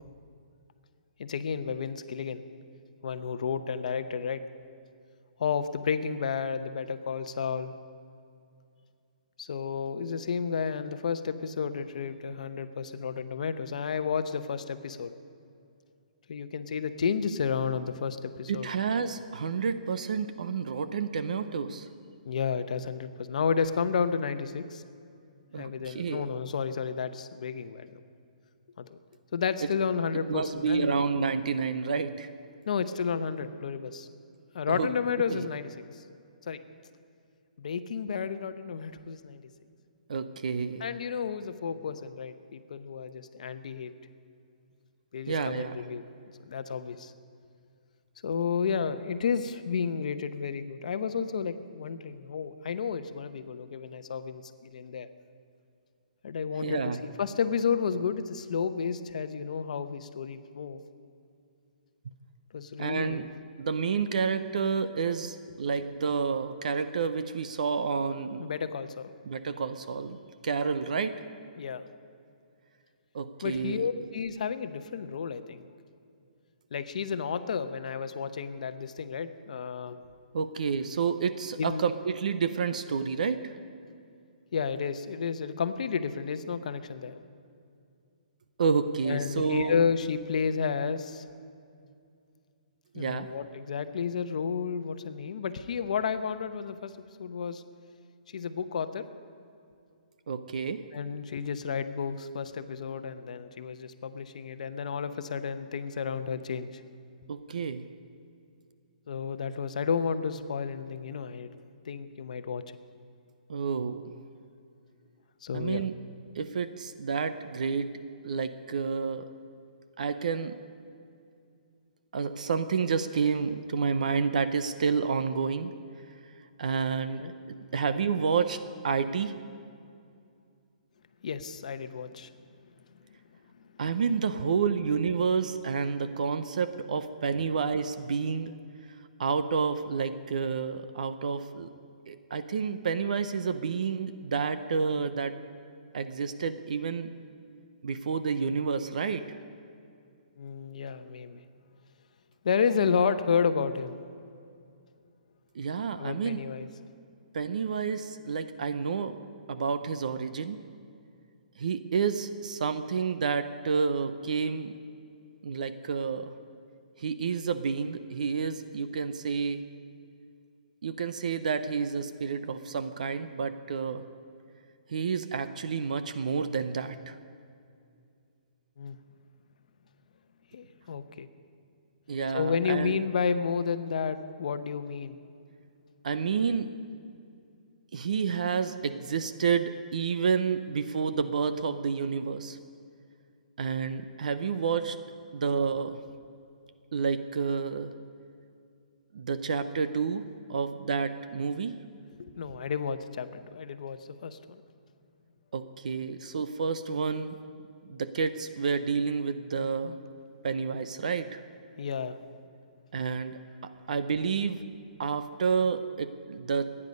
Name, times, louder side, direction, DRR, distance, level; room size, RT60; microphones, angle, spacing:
voice 1, 1.2-2.4 3.0-4.4 5.4-7.7 9.4-15.1 16.3-18.7 22.2-24.8 25.6-27.9 28.8-29.0 29.3-30.9 32.7-34.1 34.5-36.0 36.5-36.6 37.6-39.4 40.8-43.9 45.1-46.0 46.5-47.1 48.2-55.1 56.2-60.8 62.5-63.3 68.4-69.1 71.6-71.8 73.4-75.6 76.7-80.0 81.6-81.9 84.5-87.2 89.0-91.2 92.9-96.9 97.2-97.6 98.3-99.1 100.9-106.8 109.1-111.5 111.9-112.6 115.4-115.8 127.1-127.3 131.2-132.3 150.4-151.4 152.4-153.9 156.0-156.7 178.8-179.0 180.5-181.3 182.3-185.2 202.2-204.6 209.8-210.0 211.8-212.2, left 6 dB, 55° left, 11 dB, 0.8 m, -31 dB
voice 2, 18.5-21.9 25.5-26.3 30.3-32.3 34.7-34.9 35.3-35.5 40.1-40.8 45.3-45.8 56.6-57.0 62.8-63.3 63.6-68.5 69.3-71.2 73.1-73.9 80.3-83.5 88.6-89.8 92.9-93.3 100.3-100.8 107.3-107.9 113.5-114.1 115.5-115.9 116.3-117.9 118.2-119.3 120.0-120.6 122.1-125.7 126.6-128.6 128.8-129.3 133.8-138.5 139.2-141.7 142.1-145.3 145.9-147.1 147.8-149.3 155.5-156.4 157.3-159.2 159.5-160.6 161.6-164.7 165.4-166.3 167.0-169.6 170.8-174.0 174.9-177.2 182.1-183.0 186.0-186.7 187.9-192.6 193.6-195.0 195.3-196.0 196.9-197.9 199.1-200.2 200.5-201.7 205.5-207.4 207.9-210.0 210.4-211.4 212.9-213.4 213.9-214.6 215.0-216.7, right 5 dB, 60° right, 11 dB, 0.7 m, -29 dB
24.5 x 9.9 x 5.3 m, 2.4 s
hypercardioid pair, 175°, 5 cm